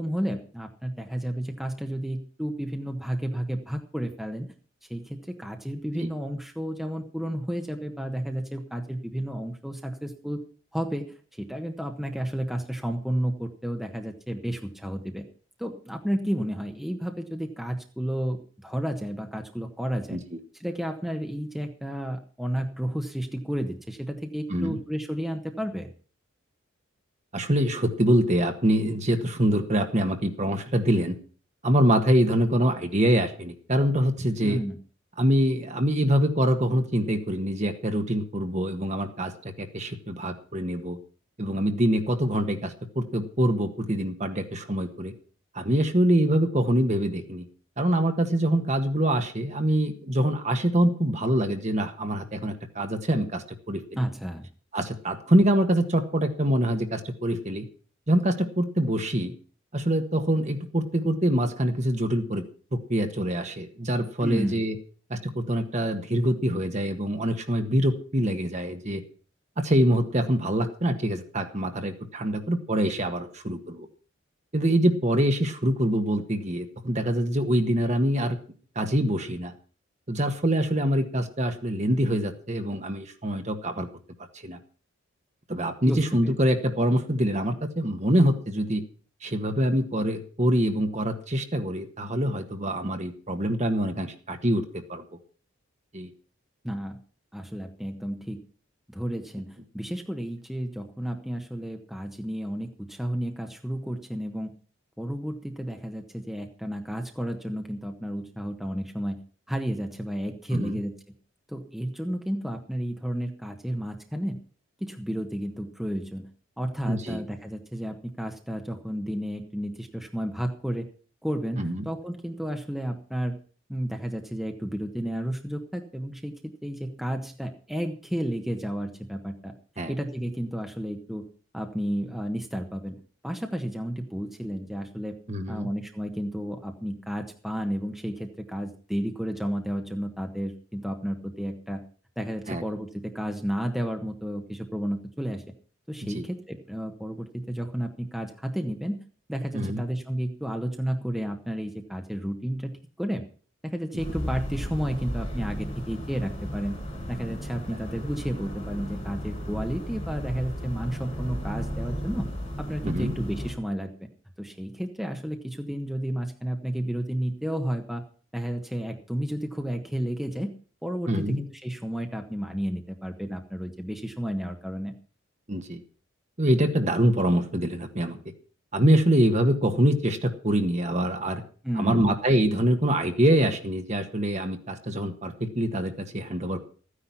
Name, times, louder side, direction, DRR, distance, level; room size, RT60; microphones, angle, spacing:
voice 1, 0.0-4.5 4.9-10.4 10.7-15.3 15.6-20.2 20.6-25.9 34.4-34.8 54.0-54.5 64.2-64.6 85.8-86.3 96.6-97.0 97.3-98.4 98.9-104.5 105.0-109.2 109.5-110.9 111.5-114.4 114.8-116.3 116.6-120.9 121.2-123.4 123.7-129.5 129.9-131.2 131.5-133.0 133.2-135.1 135.5-141.8 142.2-145.4 145.9-149.0 149.3-153.3 153.6-156.8 157.1-162.3 162.6-164.1 164.4-168.0 168.3-170.5 170.8-174.9 181.6-182.1, equal, ahead, 4 dB, 1.2 m, -32 dB
voice 2, 27.3-31.2 31.6-34.6 35.2-41.0 41.4-45.1 45.5-47.4 47.8-53.8 54.7-57.6 58.1-59.3 59.7-62.4 62.7-64.7 65.1-69.0 69.6-73.9 74.5-78.4 78.7-79.5 80.1-83.9 84.4-84.6 85.5-88.8 89.2-95.0 95.9-96.1 110.5-110.8 116.8-117.2 121.6-121.8 129.8-129.9 135.3-135.7 142.5-142.6 146.1-146.2 149.5-149.8 162.8-163.1 171.1-171.4 175.5-175.8 176.4-178.2 178.7-181.4 181.8-186.6, right 1 dB, 35° right, 6 dB, 1.6 m, -25 dB
sound 1, 154.0-163.5, equal, 30° left, 6.9 m, -34 dB
14.5 x 10.0 x 5.9 m, 0.41 s
head